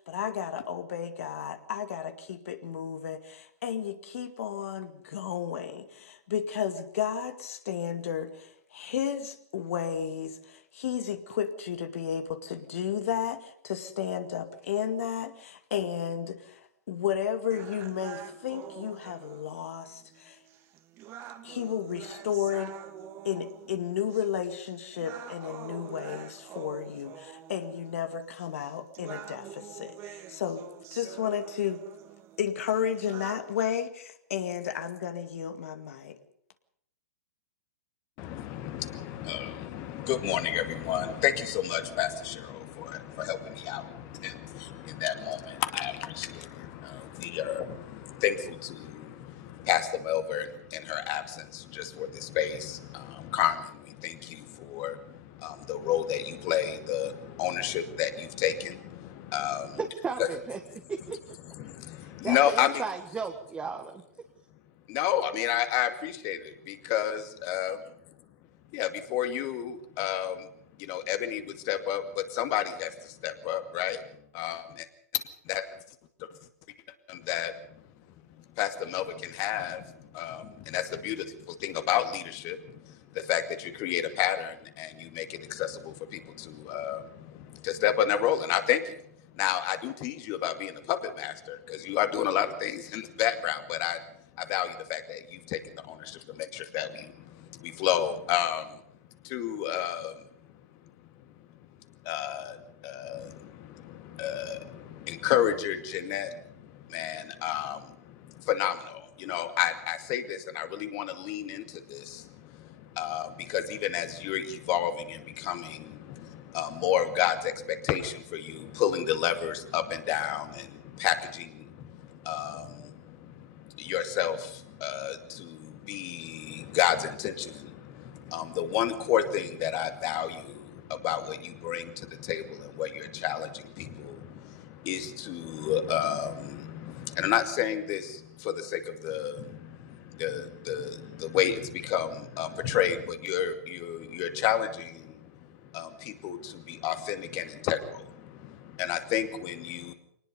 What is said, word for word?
but I got to obey God. I got to keep it moving. And you keep on going because God's standard, his ways, he's equipped you to be able to do that, to stand up in that. And whatever you may think you have lost, he will restore it in, in new relationship and in new ways for you. And you never come out in a deficit. So just wanted to encourage in that way. And I'm going to yield my mic. Uh, good morning, everyone. Thank you so much, Pastor Cheryl, for, for helping me out in, in that moment. I appreciate it. Uh, we are thankful to Pastor Melvin in her absence just for this space. Um, Carmen, we thank you for um, the role that you play, the ownership that you've taken. Um, no, I mean, inside joke, y'all. No, I mean, I, I appreciate it because, um, yeah, before you, um, you know, Ebony would step up, but somebody has to step up, right? Um, and that's the freedom that Pastor Melvin can have, um, and that's the beautiful thing about leadership, the fact that you create a pattern and you make it accessible for people to uh, to step on that role, and I thank you. Now, I do tease you about being a puppet master, because you are doing a lot of things in the background, but I, I value the fact that you've taken the ownership to make sure that we, we flow. Um, to uh, uh, uh, uh, encourager Jeanette, man, um, phenomenal. You know, I, I say this and I really want to lean into this uh, because even as you're evolving and becoming uh, more of God's expectation for you, pulling the levers up and down and packaging um, yourself uh, to be God's intention. Um, the one core thing that I value about what you bring to the table and what you're challenging people is to, um, and I'm not saying this for the sake of the the the, the way it's become uh, portrayed, but you're you're you're challenging uh, people to be authentic and integral. And I think when you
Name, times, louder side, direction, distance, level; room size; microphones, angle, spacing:
voice 1, 0.0-16.6 16.9-20.4 21.4-22.8 23.2-30.6 30.9-31.8 32.4-36.2, left 9 dB, 60° left, 2.1 m, -33 dB
sound 1, 17.5-33.5, right 10 dB, 30° right, 1.9 m, -47 dB
voice 2, 38.2-59.8 61.6-62.8 64.9-67.8 68.7-70.5 70.8-74.0 74.3-74.9 75.5-75.6 77.1-77.5 78.6-89.0 89.3-94.0 94.4-98.8 99.2-100.3 102.0-149.9, left 11 dB, 40° left, 2.3 m, -31 dB
voice 3, 59.7-60.6 60.9-61.2 62.0-64.0, right 5 dB, 15° right, 1.8 m, -35 dB
25.0 x 19.0 x 5.5 m
figure-of-eight pair, 110°, 9 cm